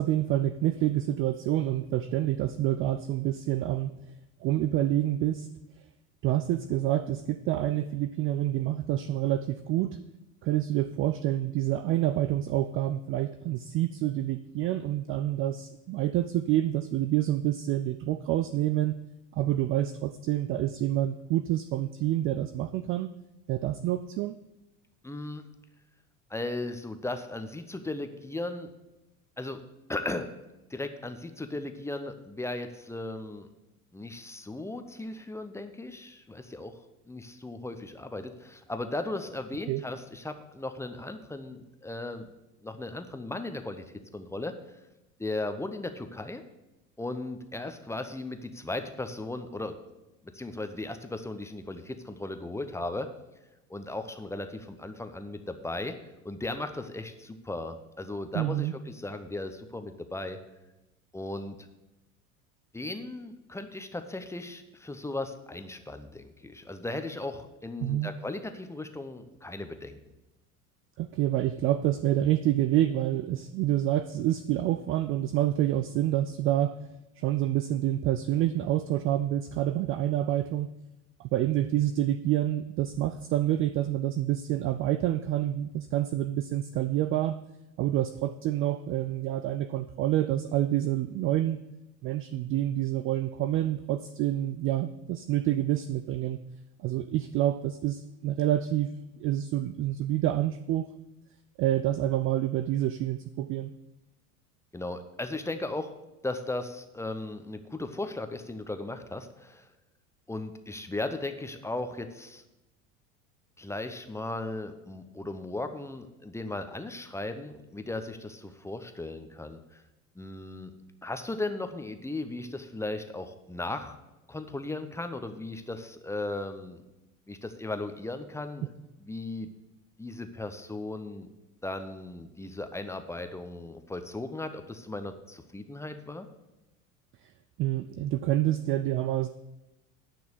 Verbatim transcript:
auf jeden Fall eine knifflige Situation und verständlich, dass du da gerade so ein bisschen am Rumüberlegen bist. Du hast jetzt gesagt, es gibt da eine Philippinerin, die macht das schon relativ gut. Könntest du dir vorstellen, diese Einarbeitungsaufgaben vielleicht an sie zu delegieren und dann das weiterzugeben? Das würde dir so ein bisschen den Druck rausnehmen, aber du weißt trotzdem, da ist jemand Gutes vom Team, der das machen kann. Wäre das eine Option? Also das an sie zu delegieren, also direkt an sie zu delegieren, wäre jetzt ähm, nicht so zielführend, denke ich, weil sie auch nicht so häufig arbeitet. Aber da du das erwähnt okay. hast, ich habe noch einen anderen, äh, noch einen anderen Mann in der Qualitätskontrolle, der wohnt in der Türkei und er ist quasi mit die zweite Person oder beziehungsweise die erste Person, die ich in die Qualitätskontrolle geholt habe und auch schon relativ vom Anfang an mit dabei und der macht das echt super. Also da mhm. muss ich wirklich sagen, der ist super mit dabei und den könnte ich tatsächlich für sowas einspannen, denke ich. Also da hätte ich auch in der qualitativen Richtung keine Bedenken. Okay, weil ich glaube, das wäre der richtige Weg, weil es, wie du sagst, es ist viel Aufwand und es macht natürlich auch Sinn, dass du da schon so ein bisschen den persönlichen Austausch haben willst, gerade bei der Einarbeitung. Aber eben durch dieses Delegieren, das macht es dann möglich, dass man das ein bisschen erweitern kann. Das Ganze wird ein bisschen skalierbar, aber du hast trotzdem noch ähm, ja, deine Kontrolle, dass all diese neuen Menschen, die in diese Rollen kommen, trotzdem ja das nötige Wissen mitbringen. Also ich glaube, das ist eine relativ ist ein solider Anspruch, äh, das einfach mal über diese Schiene zu probieren. Genau, also ich denke auch, dass das ähm, ein guter Vorschlag ist, den du da gemacht hast. Und ich werde, denke ich, auch jetzt gleich mal oder morgen den mal anschreiben, wie der sich das so vorstellen kann. Hast du denn noch eine Idee, wie ich das vielleicht auch nachkontrollieren kann oder wie ich das, ähm, wie ich das evaluieren kann, wie diese Person dann diese Einarbeitung vollzogen hat, ob das zu meiner Zufriedenheit war? Du könntest ja dir mal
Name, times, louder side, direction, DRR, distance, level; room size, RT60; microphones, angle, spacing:
voice 1, 0.0-3.9 4.4-5.5 6.2-10.0 10.4-19.0 19.3-23.1 23.5-24.4 39.7-39.9 58.3-58.7 67.8-68.1 71.0-76.8 77.2-80.7 81.2-87.4 87.8-91.6 92.0-96.4 96.8-98.9 99.2-100.9 101.6-103.7 137.6-139.3, right 13 dB, 30° right, 12 dB, 0.4 m, -27 dB
voice 2, 25.0-25.5 26.3-28.7 29.4-29.6 29.9-30.3 30.7-33.5 33.9-36.7 37.1-42.3 42.6-43.8 44.1-44.6 45.2-46.4 47.0-49.8 50.3-53.1 53.7-55.9 56.2-60.4 61.1-61.6 62.7-70.0 104.7-105.9 106.2-109.7 110.3-112.4 113.6-119.8 120.1-120.7 121.0-124.0 124.3-126.8 127.3-128.7 129.0-129.5 130.0-131.3 131.6-136.3, left 2 dB, 5° left, 8 dB, 0.8 m, -36 dB
9.9 x 6.0 x 6.9 m, 0.96 s
hypercardioid pair, 85°, 44 cm